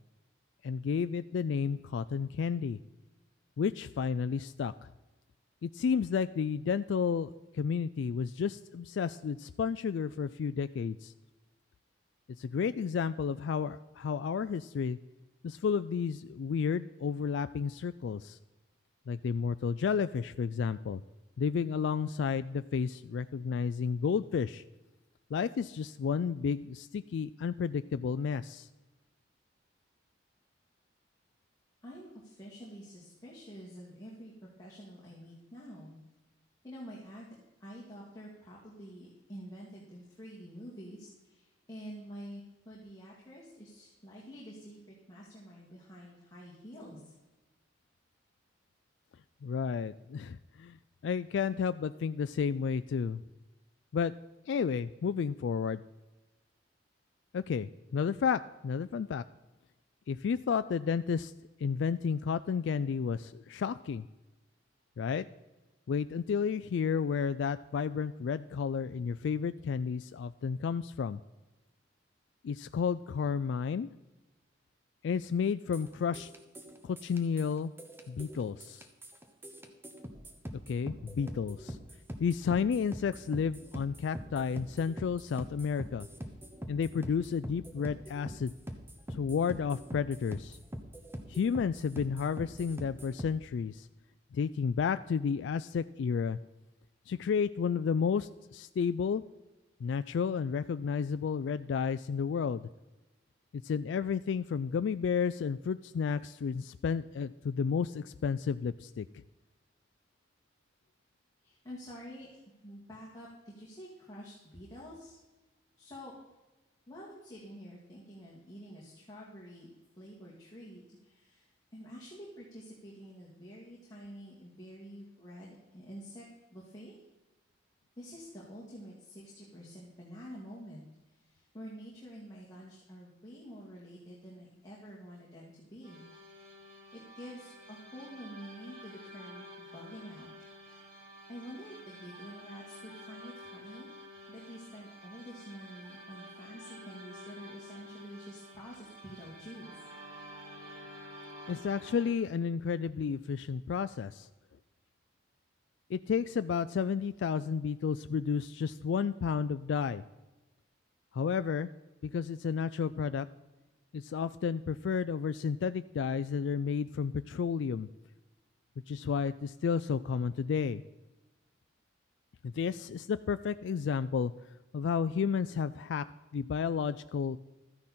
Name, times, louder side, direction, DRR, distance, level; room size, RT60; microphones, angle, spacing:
voice 1, 0.6-2.8 3.6-4.9 5.6-11.1 12.4-15.0 15.4-18.4 19.1-21.0 21.4-24.6 25.3-28.7 49.4-50.8 51.0-53.2 53.9-54.1 54.5-55.8 57.3-59.2 60.1-61.3 61.6-64.0 65.0-65.3 65.9-71.2 72.4-73.9 75.0-76.3 76.8-77.7 78.1-78.8 80.7-81.8 82.2-86.1 86.7-88.5 89.1-90.6 91.3-93.9 94.3-96.4 97.1-99.2 99.8-102.7 103.5-109.1 151.5-154.3 155.9-160.0 161.1-161.7 162.0-163.3 163.9-167.9 168.9-170.8 172.4-174.3 174.7-176.0 176.3-177.4, left 6 dB, 70° left, 12 dB, 0.3 m, -32 dB
voice 2, 31.8-35.9 36.6-47.1 111.4-112.3 112.6-113.3 113.6-115.2 115.8-116.1 116.9-126.3 126.5-127.0 128.0-136.1 136.7-140.3 140.6-140.8 141.3-143.9 144.3-149.8, equal, 20° left, -6 dB, 2.2 m, -48 dB
sound 1, 75.7-93.4, equal, 10° right, 1.0 m, -44 dB
sound 2, 135.8-152.1, equal, 35° right, 3.8 m, -50 dB
13.5 x 9.8 x 4.3 m, 1.1 s
head